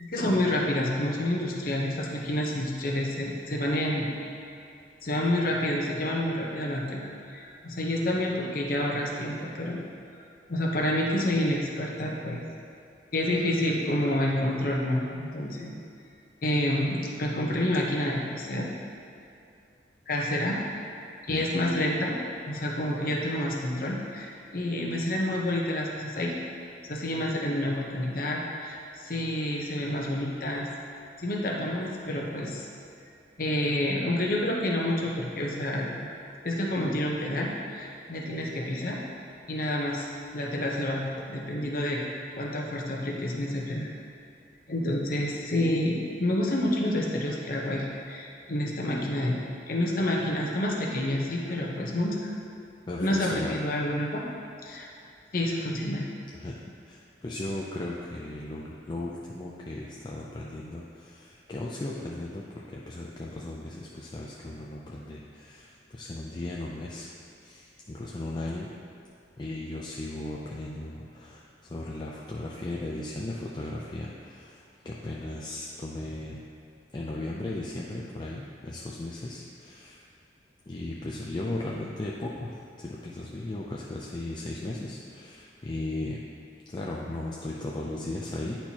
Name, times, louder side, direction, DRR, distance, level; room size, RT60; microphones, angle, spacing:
voice 1, 0.0-4.1 5.0-9.8 10.5-12.4 13.1-15.7 16.4-18.7 20.1-20.6 21.3-22.2 22.5-26.3 26.8-30.7 31.2-32.7 33.4-36.1 36.4-39.0 39.5-41.0 41.3-42.0 42.4-43.9 44.7-49.4 49.7-52.3 53.0-54.3 54.6-54.9 55.3-56.0, left 1 dB, 50° left, -2 dB, 0.8 m, -28 dB
voice 2, 52.9-53.6 56.3-56.6 56.9-67.1 67.4-68.7 69.4-74.6 74.8-76.4 76.9-80.0 80.7-86.2 86.7-88.6, left 2 dB, 25° left, -4 dB, 0.4 m, -36 dB
9.8 x 4.4 x 2.9 m, 2.5 s
head